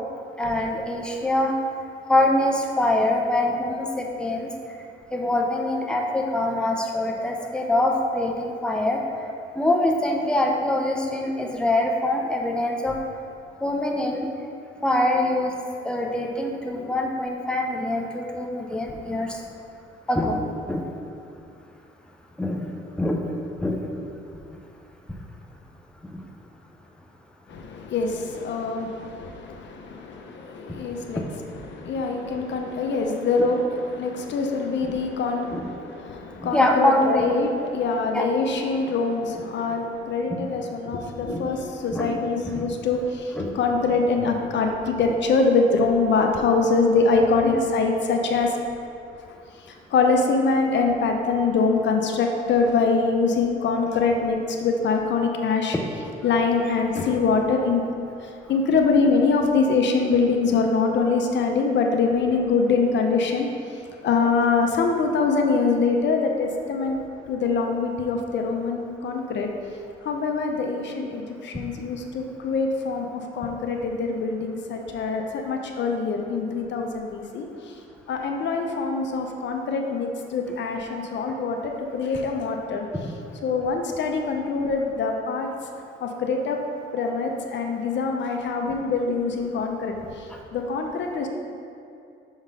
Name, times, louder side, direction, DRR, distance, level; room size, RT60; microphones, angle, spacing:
voice 1, 0.4-1.6 2.1-4.5 5.1-9.3 9.6-13.0 13.6-14.3 14.8-15.5 15.8-19.4 20.1-20.4 20.7-20.8 22.4-22.7 23.0-23.2 23.6-23.8 24.0-24.2 26.1-26.2 31.3-31.4 34.8-34.9 35.5-35.7 36.4-37.3 38.1-38.3 40.3-40.4 41.3-41.4 41.9-42.1 42.5-42.6 43.3-43.5 47.4-47.6 90.3-90.4, left 1 dB, 5° left, 1 dB, 0.6 m, -24 dB
voice 2, 27.5-48.6 49.7-55.8 56.2-57.8 58.2-63.5 64.0-67.0 67.3-69.5 70.0-77.5 78.1-82.9 83.4-85.5 86.0-86.6 86.9-91.3, left 4 dB, 65° left, 3 dB, 0.7 m, -24 dB
6.1 x 3.7 x 5.4 m, 2.5 s
cardioid pair, 90°, 20 cm